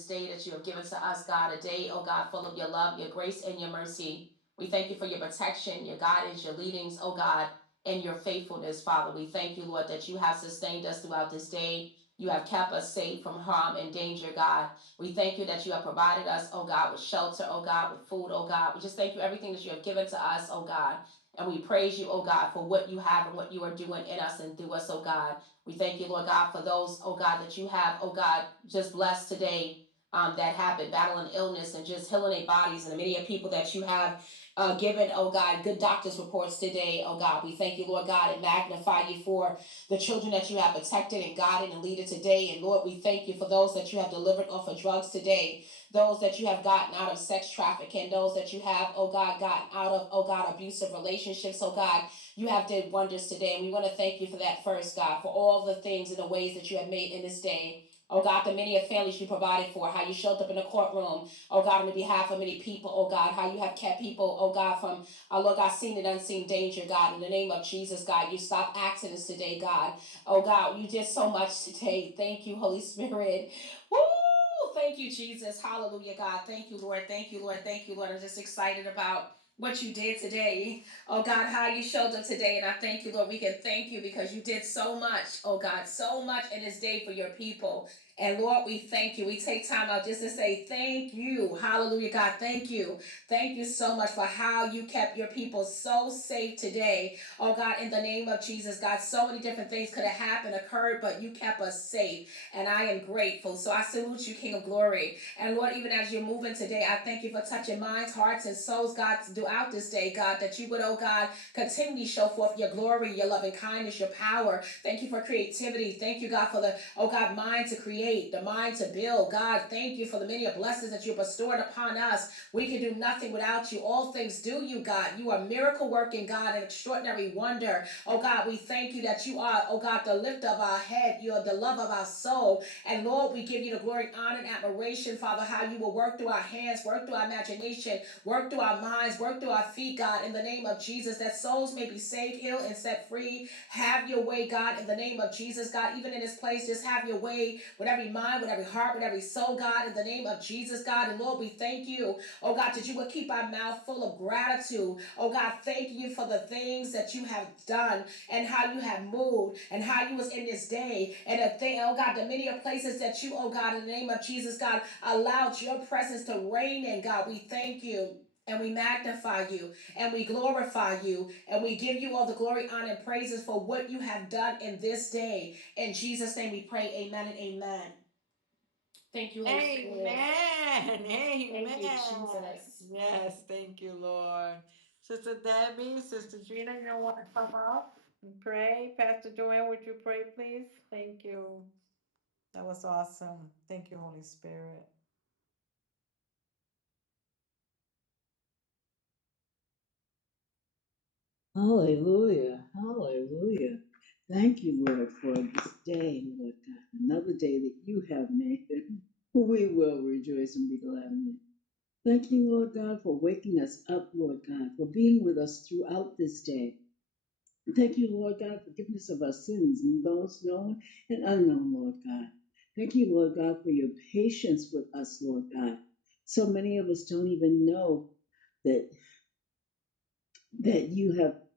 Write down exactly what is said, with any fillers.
day that you have given to us, God, a day, oh God, full of your love, your grace, and your mercy. We thank you for your protection, your guidance, your leadings, oh God, and your faithfulness, Father. We thank you, Lord, that you have sustained us throughout this day. You have kept us safe from harm and danger, God. We thank you that you have provided us, oh God, with shelter, oh God, with food, oh God. We just thank you everything that you have given to us, oh God. And we praise you, oh God, for what you have and what you are doing in us and through us, oh God. We thank you, Lord God, for those, oh God, that you have, oh God, just blessed today um, that have been battling illness and just healing their bodies. And the many of people that you have uh, given, oh God, good doctor's reports today, oh God. We thank you, Lord God, and magnify you for the children that you have protected and guided and leaded today. And Lord, we thank you for those that you have delivered off of drugs today, those that you have gotten out of sex trafficking, those that you have, oh God, gotten out of, oh God, abusive relationships, oh God. You have did wonders today, and we want to thank you for that first, God, for all the things and the ways that you have made in this day. Oh God, the many of families you provided for, how you showed up in the courtroom, oh God, on the behalf of many people, oh God, how you have kept people, oh God, from, uh, Lord God, seen and unseen danger, God, in the name of Jesus, God. You stopped accidents today, God. Oh God, you did so much today. Thank you, Holy Spirit. Woo! Thank you, Jesus. Hallelujah, God. Thank you, Lord. Thank you, Lord. Thank you, Lord. I'm just excited about what you did today. Oh God, how you showed up today. And I thank you, Lord. We can thank you because you did so much, oh God, so much in this day for your people. And Lord, we thank you. We take time out just to say thank you. Hallelujah, God. Thank you. Thank you so much for how you kept your people so safe today. Oh God, in the name of Jesus, God, so many different things could have happened, occurred, but you kept us safe. And I am grateful. So I salute you, King of Glory. And Lord, even as you're moving today, I thank you for touching minds, hearts, and souls, God, throughout this day, God, that you would, oh God, continually show forth your glory, your loving kindness, your power. Thank you for creativity. Thank you, God, for the, oh God, mind to create, the mind to build. God, thank you for the many blessings that you bestowed upon us. We can do nothing without you. All things do you, God. You are miracle working, God, an extraordinary wonder. Oh God, we thank you that you are, oh God, the lift of our head. You are the love of our soul. And Lord, we give you the glory, honor, and admiration, Father, how you will work through our hands, work through our imagination, work through our minds, work through our feet, God, in the name of Jesus, that souls may be saved, healed, and set free. Have your way, God, in the name of Jesus, God, even in this place, just have your way with every mind, with every heart, with every soul, God, in the name of Jesus, God. And Lord, we thank you, oh God, that you will keep our mouth full of gratitude. Oh God, thank you for the things that you have done and how you have moved and how you was in this day. And the thing, oh God, the many places that you, oh God, in the name of Jesus, God, allowed your presence to reign in, God. We thank you. And we magnify you, and we glorify you, and we give you all the glory, honor, and praises for what you have done in this day. In Jesus' name we pray, amen and amen. Thank you, Holy Spirit. Amen. Amen. Thank you, Jesus. Yes, thank you, Lord. Sister Debbie, Sister Gina, you don't want to come up and pray? Pastor Joanne, would you pray, please? Thank you. That was awesome. Thank you, Holy Spirit. Hallelujah. Hallelujah. Thank you, Lord, for this day, Lord God. Another day that you have made. We will rejoice and be glad in it. Thank you, Lord God, for waking us up, Lord God, for being with us throughout this day. Thank you, Lord God, for forgiveness of our sins, and those known and unknown, Lord God. Thank you, Lord God, for your patience with us, Lord God. So many of us don't even know that that you have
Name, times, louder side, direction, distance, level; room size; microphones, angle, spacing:
voice 1, 0.0-4.2 4.6-7.5 7.8-11.8 12.2-21.0 21.4-25.3 25.7-29.7 30.1-57.7 58.1-79.2 79.6-168.2 168.5-177.9 179.1-180.2 181.5-182.6, equal, 20° left, 2.6 m, -31 dB
voice 2, 179.4-182.5 182.8-184.6 185.1-187.8 188.2-190.7 190.9-191.6 192.5-194.8, right 3 dB, 70° right, 1.0 m, -33 dB
voice 3, 201.5-203.8 204.3-209.0 209.3-211.4 212.0-216.7 217.7-222.3 222.8-225.8 226.3-228.0 228.6-229.2 230.5-231.3, left 4 dB, 40° left, 0.4 m, -29 dB
7.8 x 4.6 x 5.0 m
head